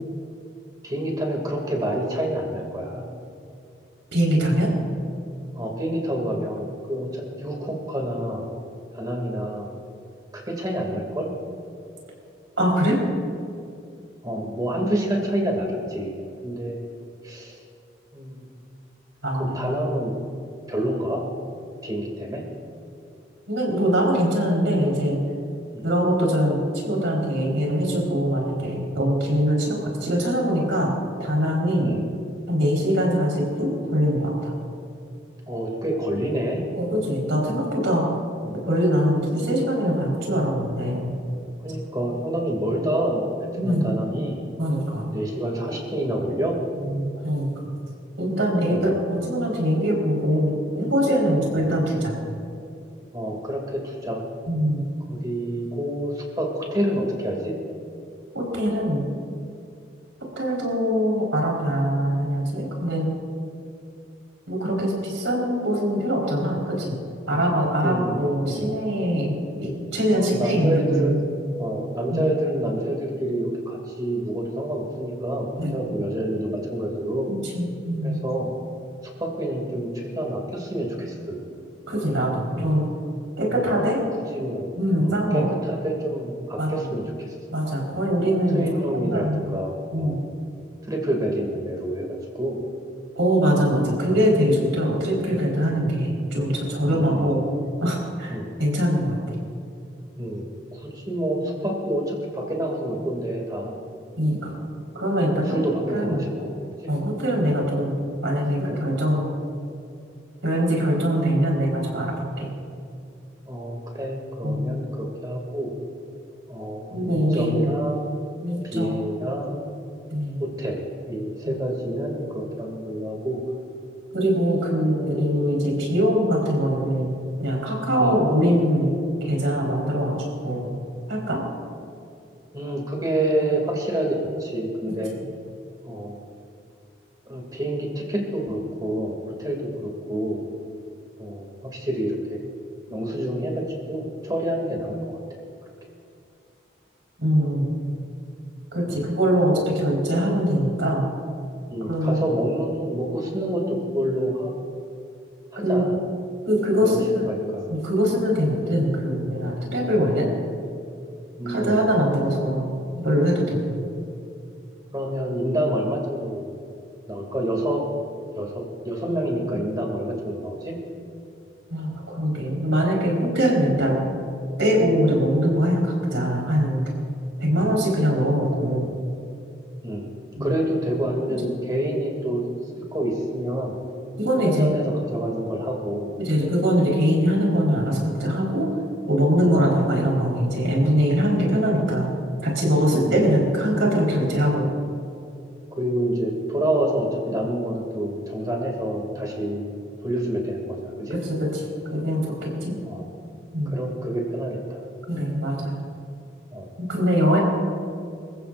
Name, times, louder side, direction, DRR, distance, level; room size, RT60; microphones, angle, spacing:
voice 1, 0.8-3.0 5.5-8.5 8.9-9.7 10.3-11.3 14.2-16.1 16.4-16.8 17.2-17.6 18.1-18.4 19.4-20.1 20.7-21.2 21.8-22.4 25.7-25.9 31.8-32.0 35.5-36.6 38.4-38.6 41.6-43.3 43.6-44.4 45.1-46.6 48.7-49.0 51.5-51.7 53.1-54.2 55.1-57.5 67.8-68.7 70.1-71.2 71.6-75.5 75.7-77.3 78.0-78.5 79.2-79.9 80.1-81.5 83.5-83.7 84.3-84.7 85.0-87.3 88.5-90.2 90.9-92.1 92.3-92.6 96.9-97.4 98.3-98.5 100.2-103.7 105.4-106.3 113.5-115.7 116.5-118.3 118.6-119.7 120.4-123.4 124.5-125.3 128.0-128.2 132.5-135.1 135.8-136.2 137.3-140.4 141.2-142.4 142.9-143.6 143.9-145.2 148.9-149.0 151.7-154.5 155.5-156.0 156.8-157.0 157.3-157.7 161.4-161.8 164.9-166.6 167.1-167.8 168.3-170.8 177.5-177.7 179.8-180.1 180.4-182.5 182.9-183.8 184.5-186.1 189.4-189.7 192.9-193.3 195.7-199.6 200.0-201.2 202.8-203.1 203.7-204.8 206.5-206.7, right 1 dB, 20° right, 0 dB, 2.5 m, -28 dB
voice 2, 4.1-4.7 12.6-13.0 19.2-19.5 23.5-25.2 25.8-30.9 31.2-31.9 32.5-34.5 36.7-38.0 38.5-41.1 43.6-44.0 44.6-45.1 46.8-47.5 48.2-52.1 54.5-54.8 58.3-59.1 60.4-63.1 64.5-67.0 67.3-71.5 72.1-72.2 75.6-75.7 77.3-78.2 81.9-82.8 83.4-84.0 84.8-85.5 86.6-86.7 87.5-88.6 88.9-89.6 89.9-90.2 93.2-97.4 97.8-99.2 104.2-104.5 104.9-105.6 105.9-106.2 106.9-108.0 108.2-109.3 110.4-112.5 114.4-114.7 116.9-117.8 118.4-118.9 120.1-120.4 121.4-121.6 124.1-127.1 127.4-128.9 129.2-130.2 130.4-130.7 131.1-131.4 147.2-147.7 148.7-151.0 151.9-152.2 155.6-155.8 156.5-157.3 157.7-160.3 161.5-162.7 163.0-163.8 171.7-174.1 174.6-176.8 177.4-178.9 180.4-180.6 184.2-184.7 186.2-188.7 189.1-192.1 192.4-194.7 201.1-201.2 201.5-201.6 201.9-202.7 203.5-203.8 205.1-205.8 206.8-207.4, equal, 90° right, -2 dB, 4.5 m, -22 dB
26.5 x 15.0 x 2.6 m, 2.5 s
head